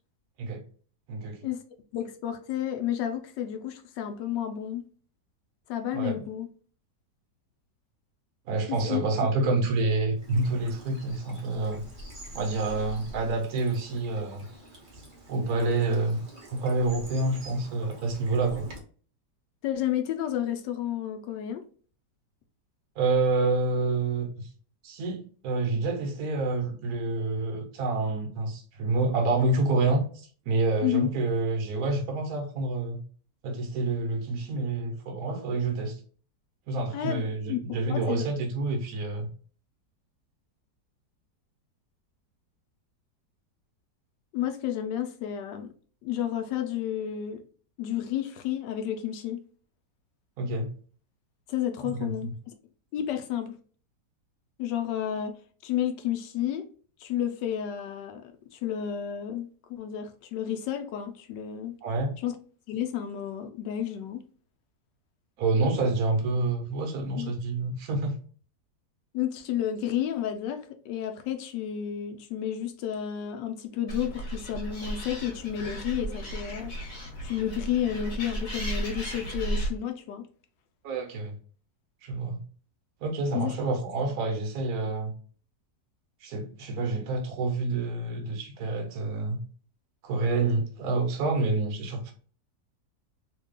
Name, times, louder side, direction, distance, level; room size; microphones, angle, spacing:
voice 1, 1.9-4.8 5.7-6.5 8.7-9.0 19.6-21.6 30.8-31.1 36.9-37.2 37.5-37.6 37.9-38.3 44.3-45.7 46.0-47.4 47.8-49.4 51.5-52.3 52.9-53.6 54.6-55.4 55.6-56.7 57.0-61.8 62.2-62.3 62.7-64.2 67.1-67.3 69.1-76.8 77.2-80.3 83.3-83.5, left 10 dB, 85° left, 1.2 m, -31 dB
voice 2, 8.5-11.8 12.3-14.5 15.3-16.2 16.5-18.7 23.0-24.5 24.8-33.0 33.4-36.0 36.7-39.3 50.4-50.7 51.8-52.3 61.8-62.1 65.4-68.2 80.8-81.4 82.0-82.4 83.0-85.1 86.2-89.4 90.0-92.1, right 3 dB, 65° right, 1.1 m, -28 dB
Bird vocalization bird call bird song / Stream, 10.2-18.8, right 1 dB, 50° right, 0.6 m, -46 dB
Animal, 73.9-79.7, right 1 dB, 50° left, 1.4 m, -34 dB
3.2 x 2.2 x 3.5 m
omnidirectional pair, 1.9 m